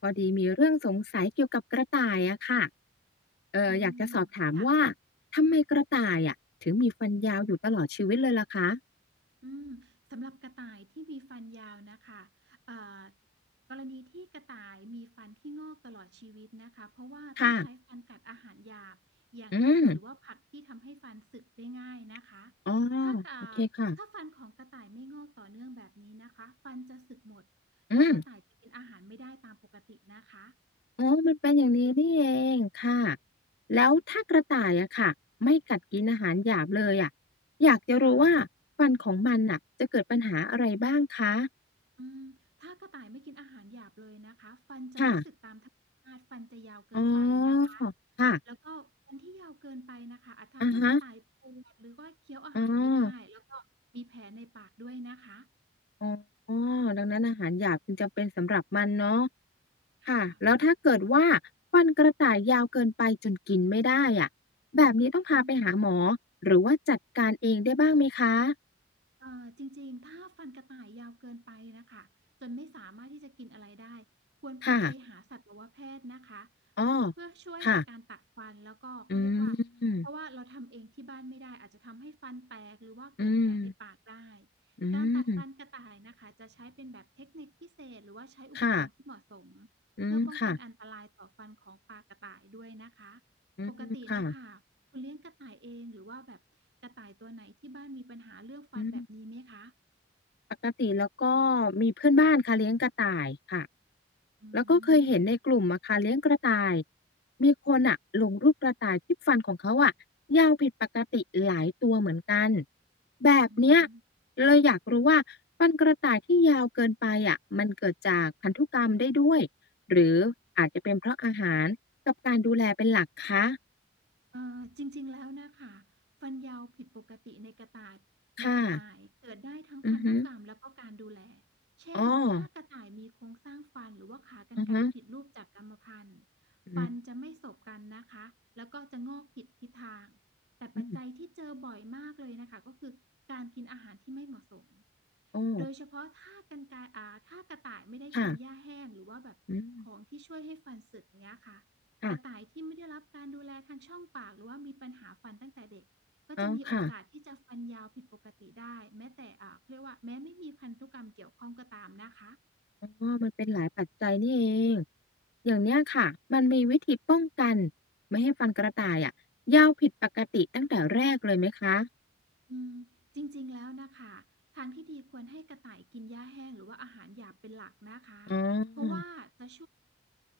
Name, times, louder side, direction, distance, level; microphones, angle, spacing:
voice 1, 0.0-2.7 3.5-4.9 5.3-6.3 6.6-8.8 17.4-17.7 19.5-20.0 22.7-23.2 23.6-24.0 27.9-28.2 31.0-33.2 33.7-35.1 35.4-37.1 37.6-38.5 38.8-41.5 45.0-45.2 46.9-47.9 48.2-48.4 50.6-51.0 52.6-53.1 56.0-56.2 56.5-59.3 60.1-61.4 61.7-64.3 64.7-66.2 66.4-68.5 74.6-74.9 76.8-77.1 77.6-77.8 79.1-79.6 79.8-80.1 83.2-83.7 84.8-85.4 88.6-88.9 90.0-90.6 93.6-94.3 98.8-99.0 100.6-103.7 104.5-106.8 107.4-109.0 109.3-109.9 110.3-112.6 113.2-113.9 114.4-119.5 119.9-121.8 122.1-123.6 128.4-128.8 129.8-130.3 131.9-132.5 134.6-134.9 136.7-136.9 140.8-141.0 145.3-145.6 148.1-148.4 149.5-149.9 152.0-152.2 156.4-156.9 162.8-164.8 165.4-167.7 168.1-169.1 169.5-171.9 178.3-179.0, left 3 dB, 65° left, 0.8 m, -25 dB
voice 2, 3.7-4.3 4.5-4.7 9.4-13.1 13.7-22.5 23.0-23.7 24.0-27.5 27.7-30.5 38.0-38.3 42.0-45.7 46.0-47.9 48.5-53.7 53.9-55.5 60.0-60.4 65.3-65.8 69.2-72.1 72.4-74.0 74.4-76.7 77.2-79.6 80.0-89.7 90.1-93.2 93.7-94.6 94.9-99.7 104.4-105.3 113.5-114.0 124.3-125.9 126.2-128.0 128.4-131.4 131.8-140.2 140.6-143.0 143.3-144.8 145.3-151.6 152.1-155.9 156.3-162.4 172.5-174.3 174.5-178.3 178.8-179.7, right 1 dB, 75° right, 4.1 m, -46 dB
head